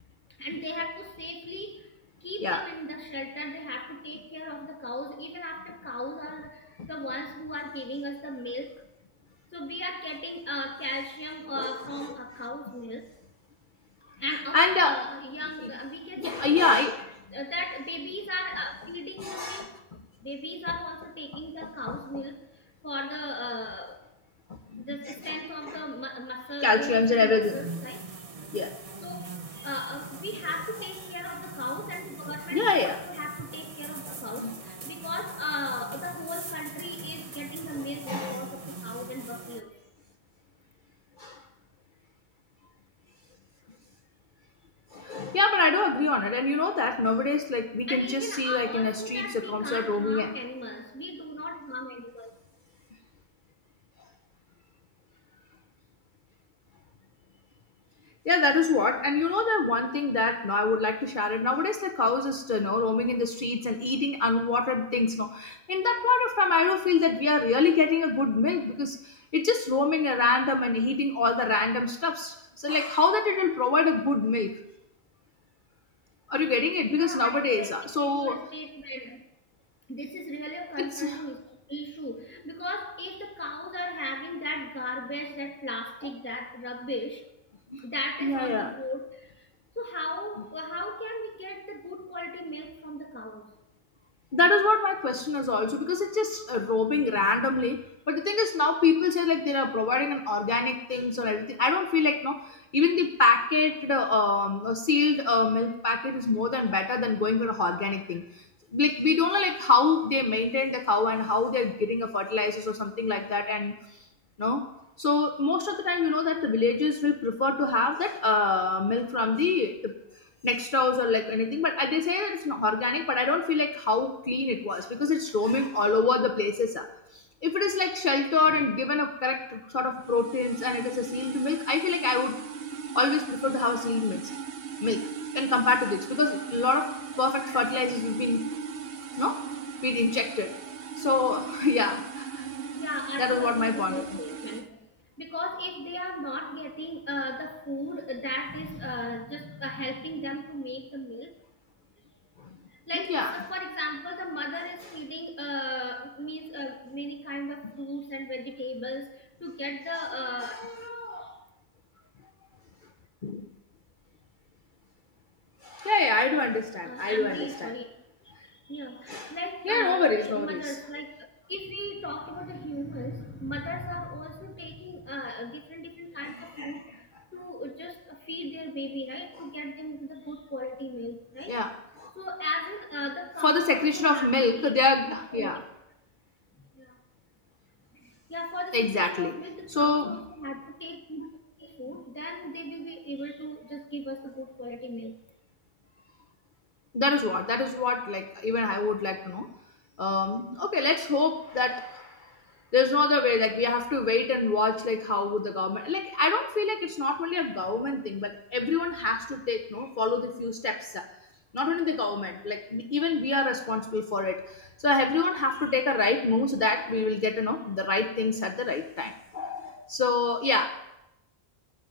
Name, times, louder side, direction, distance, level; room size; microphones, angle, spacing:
voice 1, 0.4-1.9 2.2-8.8 9.5-13.1 14.2-16.6 17.3-19.8 20.2-22.5 22.8-24.0 24.8-28.1 29.0-29.4 29.6-39.8 47.9-52.3 76.9-79.2 79.9-87.3 87.8-89.5 89.7-93.5 142.8-144.9 145.2-151.3 152.9-161.4 166.8-167.9 168.5-176.9 177.3-181.6 182.1-184.7 185.1-185.6 186.8-187.0 187.9-191.3 191.6-195.2, left 1 dB, 10° left, 1.5 m, -36 dB
voice 2, 14.5-15.0 15.6-15.7 16.2-17.1 19.2-19.7 21.6-22.0 24.7-25.3 25.7-25.8 26.6-27.6 28.5-28.7 29.6-29.8 32.5-33.0 34.1-34.5 38.1-38.4 41.2-41.4 44.9-50.3 58.2-74.5 76.3-78.4 80.8-81.2 87.7-87.8 88.2-88.7 94.3-97.8 98.1-108.4 108.7-113.7 114.4-114.6 115.0-119.9 120.4-132.4 132.9-134.3 134.8-135.0 135.3-138.4 139.1-139.4 139.8-140.6 141.0-142.5 143.2-144.0 152.9-153.3 160.6-160.7 163.2-163.5 165.6-167.7 169.1-169.4 169.6-170.8 176.2-176.8 181.5-182.1 183.4-185.6 188.7-189.3 189.7-190.2 196.9-199.5 200.0-202.3 202.7-211.0 211.5-220.7, left 4 dB, 50° left, 1.0 m, -26 dB
sound 1, 27.4-39.6, right 3 dB, 35° right, 0.9 m, -41 dB
sound 2, 130.0-144.7, right 6 dB, 65° right, 1.1 m, -38 dB
19.5 x 6.9 x 9.4 m
omnidirectional pair, 1.1 m